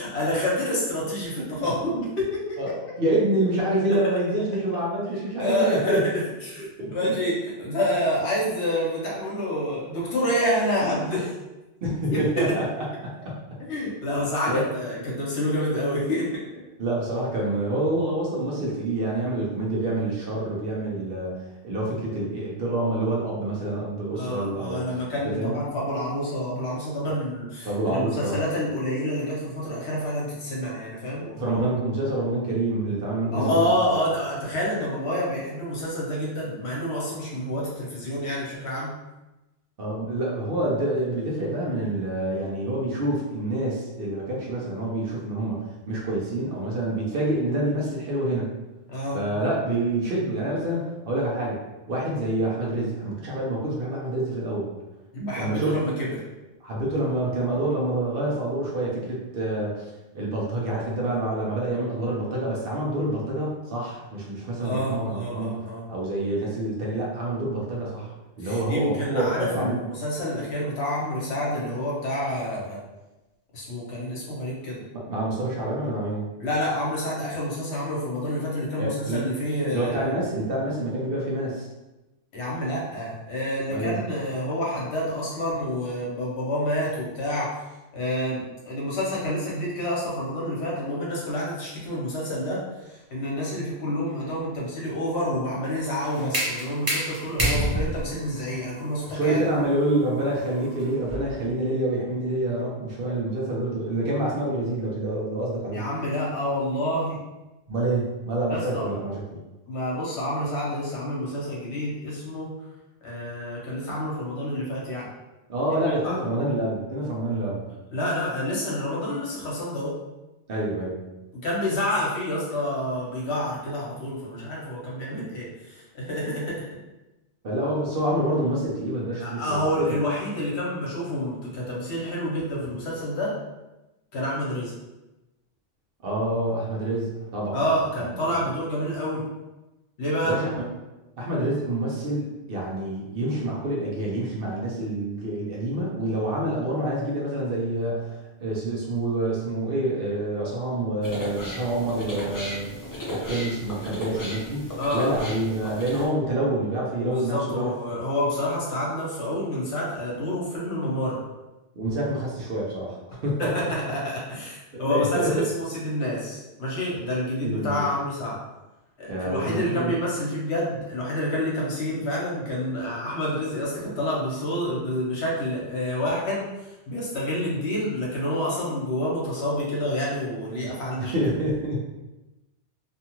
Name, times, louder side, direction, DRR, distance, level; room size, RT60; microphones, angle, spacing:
voice 1, 0.0-2.6 4.0-4.2 5.4-11.3 12.1-12.6 13.6-16.3 24.1-31.2 33.3-38.9 48.9-49.2 55.1-56.2 64.6-65.8 68.4-72.8 73.5-74.8 76.4-80.1 82.3-87.5 87.9-99.7 105.7-107.2 108.5-108.9 109.7-112.5 113.0-115.1 115.7-116.2 117.9-119.9 121.4-126.8 129.2-133.3 134.1-134.7 137.5-139.2 140.0-140.4 154.8-155.1 157.0-161.2 163.4-168.4 169.0-181.3, left 1 dB, 70° left, -5 dB, 1.1 m, -28 dB
voice 2, 2.6-6.0 6.8-7.1 11.8-12.8 13.2-13.3 14.5-14.6 16.8-21.3 21.6-24.8 25.2-25.6 27.6-28.4 31.2-33.7 39.8-48.5 49.1-51.6 51.9-54.7 55.4-55.8 56.6-65.6 65.9-68.1 68.4-69.8 74.9-76.3 78.8-79.2 79.7-81.7 83.7-84.0 99.1-105.8 107.7-109.2 115.5-117.6 120.5-121.0 127.4-130.0 136.0-137.6 138.0-138.1 140.2-140.7 141.2-148.1 148.4-152.7 153.1-154.6 154.9-157.7 161.8-163.7 164.9-165.3 167.4-167.9 169.1-169.9 181.0-181.8, right 1 dB, 60° right, -4 dB, 0.8 m, -27 dB
sound 1, 95.6-101.4, right 1 dB, 25° right, 0.5 m, -29 dB
sound 2, 151.0-156.1, left 1 dB, 30° left, 0.4 m, -35 dB
2.6 x 2.3 x 2.8 m, 1.0 s
omnidirectional pair, 1.2 m